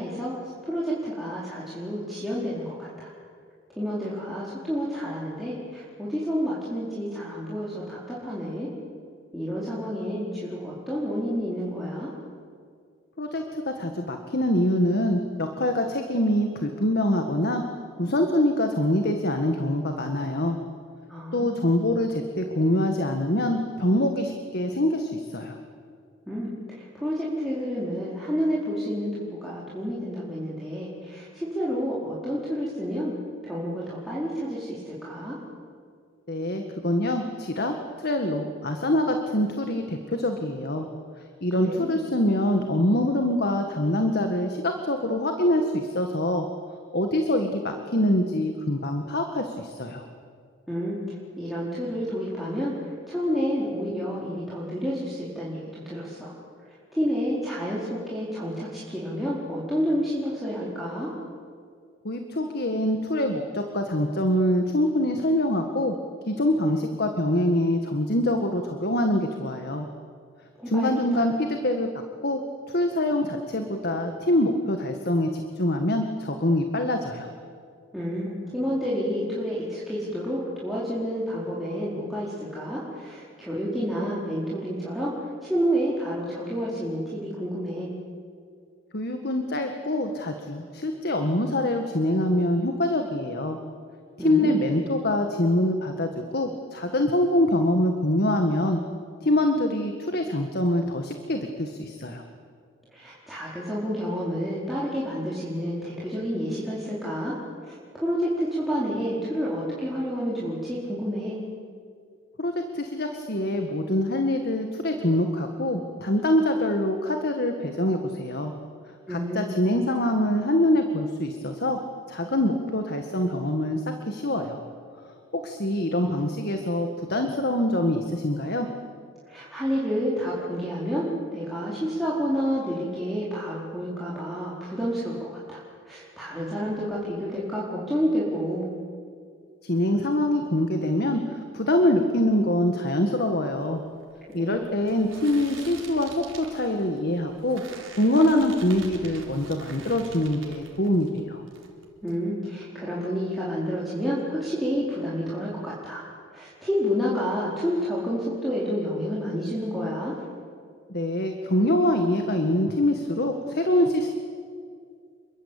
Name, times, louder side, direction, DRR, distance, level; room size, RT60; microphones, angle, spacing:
voice 1, 0.0-3.1 3.7-8.7 9.3-12.1 21.1-21.6 26.3-33.2 33.4-35.4 41.6-42.0 50.7-51.0 51.4-56.3 56.9-61.1 70.6-71.2 77.9-85.1 85.4-87.9 94.2-94.6 102.9-107.4 107.6-111.4 119.1-119.5 129.3-135.6 135.8-138.7 144.4-144.6 152.0-156.0 156.3-160.1, equal, ahead, -8 dB, 4.6 m, -29 dB
voice 2, 13.2-17.6 18.0-20.6 21.3-25.6 36.3-40.9 41.4-46.5 46.9-50.0 62.0-66.0 66.3-69.9 70.7-71.9 72.2-72.4 72.7-77.3 88.9-93.6 94.2-98.8 99.2-102.2 112.4-118.5 119.1-124.6 125.3-128.7 139.6-143.8 144.3-147.6 148.0-151.4 160.9-164.1, left 1 dB, 55° left, 5 dB, 1.9 m, -24 dB
sound 1, 143.5-151.2 151.5-152.1, right 4 dB, 85° right, 4.4 m, -45 dB
29.0 x 23.5 x 8.5 m, 2.2 s
head